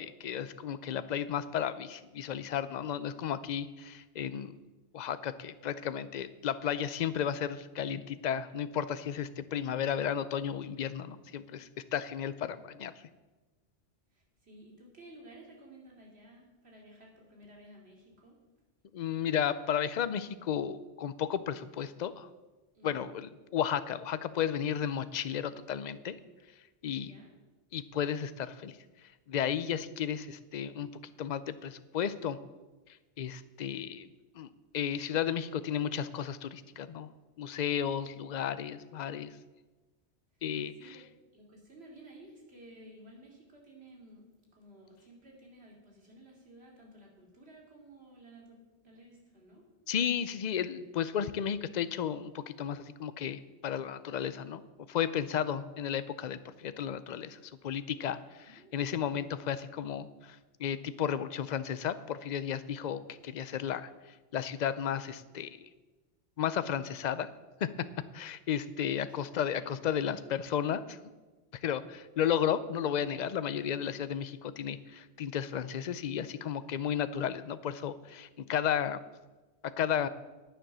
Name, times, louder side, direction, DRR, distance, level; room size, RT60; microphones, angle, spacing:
voice 1, 0.0-4.6 4.9-12.9 18.9-22.3 22.8-26.1 26.8-27.1 27.7-28.8 29.3-32.4 33.2-34.1 34.3-34.5 34.7-37.1 37.4-39.3 40.4-41.0 49.9-54.6 54.9-63.9 64.3-65.6 66.4-67.3 67.6-67.7 68.1-71.0 71.6-79.0 79.6-80.1, left 9 dB, 50° left, 14 dB, 0.6 m, -33 dB
voice 2, 14.1-18.4 22.7-23.1 27.0-27.3 40.4-44.2 44.5-49.7 58.4-59.1 69.1-69.8, right 1 dB, 70° right, -1 dB, 2.9 m, -55 dB
10.0 x 9.2 x 6.2 m, 1.2 s
omnidirectional pair, 1.1 m